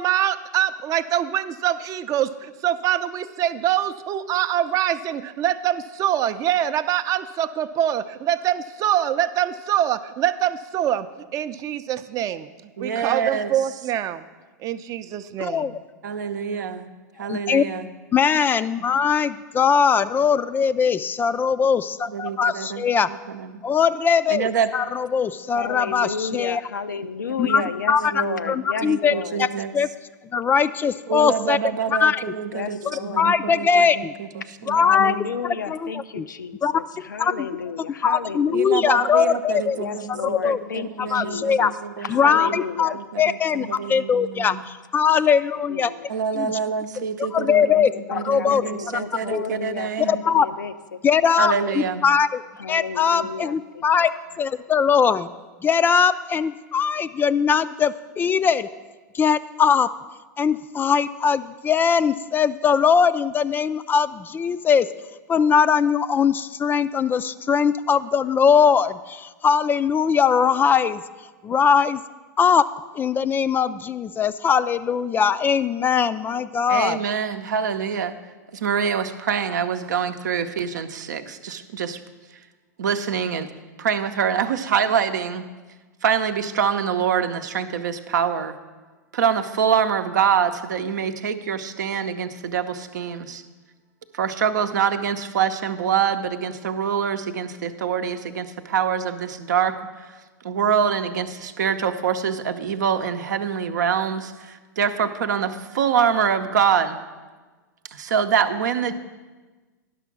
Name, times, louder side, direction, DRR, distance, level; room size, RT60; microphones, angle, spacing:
voice 1, 0.0-11.1 11.3-14.3 14.6-15.8, right 11 dB, 35° right, 12 dB, 0.5 m, -24 dB
voice 2, 12.8-13.5 16.0-16.9 17.2-17.9 22.1-23.6 24.3-24.7 27.4-27.7 28.0-29.8 31.1-35.2 38.5-42.6 42.9-44.6 46.1-47.8 48.1-50.2 51.4-52.0 53.2-53.3 76.7-78.1 78.5-82.0 82.8-83.5 83.8-85.5 86.0-88.5 89.1-93.4 94.1-100.1 100.4-107.0 107.9-108.9, right 7 dB, 75° right, 9 dB, 0.7 m, -25 dB
voice 3, 15.4-15.7 17.3-17.7 18.1-23.1 23.6-26.6 27.4-27.6 27.9-29.1 29.4-29.5 29.7-29.9 30.3-31.6 31.9-32.3 33.2-34.1 34.7-35.1 35.7-35.9 36.2-36.3 36.6-36.8 37.2-37.5 38.0-39.8 40.4-40.6 41.1-41.7 42.1-45.9 46.3-46.6 47.3-48.6 49.3-49.4 50.1-50.5 51.0-52.4 52.7-54.1 54.4-55.3 55.6-58.7 59.1-59.9 60.4-64.9 65.3-71.0 71.4-72.0 72.4-72.6 72.9-77.0, left 7 dB, 20° left, 14 dB, 0.3 m, -20 dB
voice 4, 25.5-29.4 32.5-33.3 34.8-38.7 39.7-41.7 42.0-43.0 45.5-46.1 47.6-51.0 51.2-51.7 52.6-54.1, left 5 dB, 85° left, 11 dB, 0.5 m, -33 dB
11.0 x 6.1 x 5.9 m, 1.3 s
hypercardioid pair, 100°, 10 cm